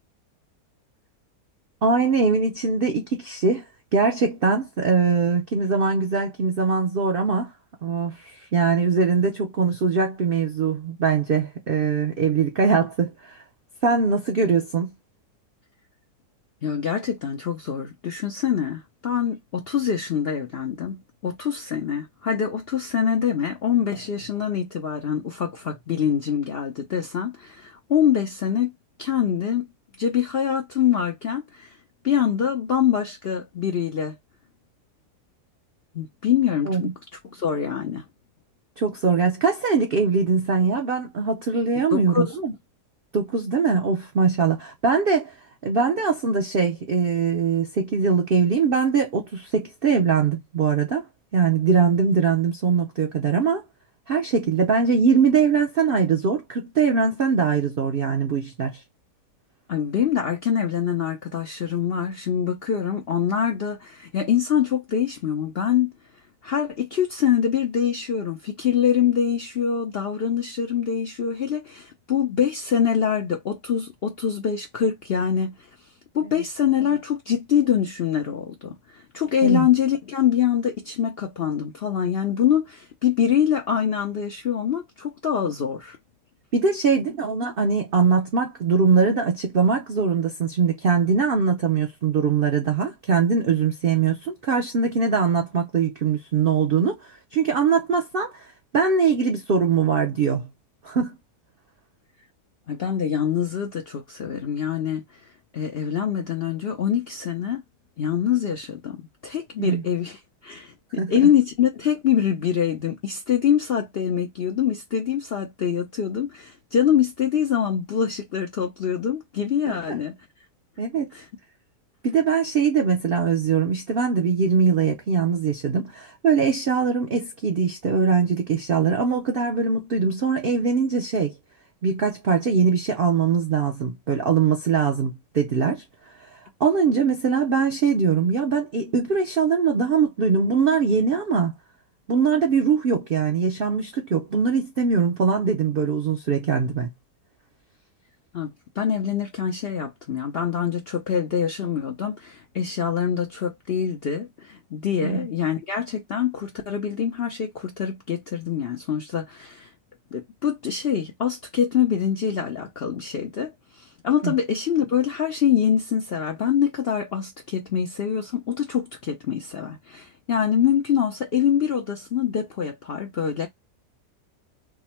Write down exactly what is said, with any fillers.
Aynı evin içinde iki kişi. Gerçekten e, kimi zaman güzel, kimi zaman zor ama of, yani üzerinde çok konuşulacak bir mevzu bence e, evlilik hayatı. Sen nasıl görüyorsun? Ya gerçekten çok zor. Düşünsene. Ben otuz yaşında evlendim. otuz sene. Hadi otuz sene deme. on beş yaşından itibaren ufak ufak bilincim geldi desen. on beş sene kendimce bir hayatım varken bir anda bambaşka biriyle. Bilmiyorum, Evet. çok, çok zor yani. Çok zor gerçekten. Kaç senelik evliydin sen ya? Ben hatırlayamıyorum Dokuz. ama. Dokuz değil mi? Of maşallah. Ben de ben de aslında şey e, sekiz yıllık evliyim. Ben de otuz sekizde evlendim bu arada. Yani direndim direndim son noktaya kadar ama her şekilde bence yirmide evlensen ayrı zor, kırkta evlensen de ayrı zor yani bu işler. Ay, benim de erken evlenen arkadaşlarım var. Şimdi bakıyorum onlar da, ya insan çok değişmiyor mu? Ben her iki üç senede bir değişiyorum. Fikirlerim değişiyor, davranışlarım değişiyor. Hele bu beş senelerde otuz, otuz beş, kırk, yani bu beş Evet, seneler çok ciddi dönüşümler oldu. Çok evet. eğlenceliyken bir anda içime kapandım falan. Yani bunu bir biriyle aynı anda yaşıyor olmak çok daha zor. Bir de şey değil mi ona hani anlatmak durumları da açıklamak zorundasın. Şimdi kendine anlatamıyorsun durumları daha. Kendin özümseyemiyorsun. Karşındakine de anlatmakla yükümlüsün ne olduğunu. Çünkü anlatmazsan benle ilgili bir sorun mu var diyor. Ay, ben de yalnızlığı da çok severim. Yani e, evlenmeden önce on iki sene yalnız yaşadım. Tek bir ev, evin içinde tek bir bireydim. İstediğim saatte yemek yiyordum, istediğim saatte yatıyordum. Canım istediği zaman bulaşıkları topluyordum gibi Değil mi? yani. Evet. Bir de ben şeyi de mesela özlüyorum. İşte ben de bir yirmi yıla yakın yalnız yaşadım. Böyle eşyalarım eskiydi işte öğrencilik eşyaları ama o kadar böyle mutluydum. Sonra evlenince şey birkaç parça yeni bir şey almamız lazım. Böyle alınması lazım dediler. Alınca mesela ben şey diyorum ya ben e, öbür eşyalarımla daha mutluydum. Bunlar yeni ama bunlarda bir ruh yok yani yaşanmışlık yok. Bunları istemiyorum falan dedim böyle uzun süre kendime. Ha, ben evlenirken şey yaptım ya. Ben daha önce çöp evde yaşamıyordum. Eşyalarım da çöp değildi diye. Evet. Yani gerçekten kurtarabildiğim her şeyi kurtarıp getirdim yani. Sonuçta bu şey az tüketme bilinciyle alakalı bir şeydi. Ama tabii eşim de böyle her şeyin yenisini sever. Ben ne kadar az tüketmeyi seviyorsam o da çok tüketmeyi sever. Yani mümkün olsa evin bir odasını depo yapar böyle.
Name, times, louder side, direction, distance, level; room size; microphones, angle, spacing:
voice 1, 1.8-3.6 3.9-7.5 7.8-13.4 13.8-14.9 36.7-36.9 38.8-42.5 43.1-45.3 45.6-51.0 51.3-53.6 54.1-58.8 76.2-76.4 79.4-79.7 86.5-98.5 98.7-100.5 100.8-101.2 109.6-109.8 111.0-111.3 119.7-119.8 120.8-121.1 122.0-131.3 131.8-135.8 136.2-141.5 142.1-146.9 155.0-155.3 164.2-164.3, right 5 dB, 90° right, 0.4 m, -22 dB
voice 2, 16.6-28.7 29.0-29.7 30.0-31.8 32.0-34.2 35.9-36.9 37.3-38.0 41.9-42.3 59.7-65.9 66.4-75.5 76.1-86.0 102.7-105.0 105.5-107.6 108.0-110.2 110.4-110.7 111.1-120.1 121.1-121.3 148.3-148.5 148.8-159.7 160.1-163.5 163.8-173.5, left 8 dB, 65° left, 0.6 m, -24 dB
3.6 x 2.0 x 4.2 m
omnidirectional pair, 1.7 m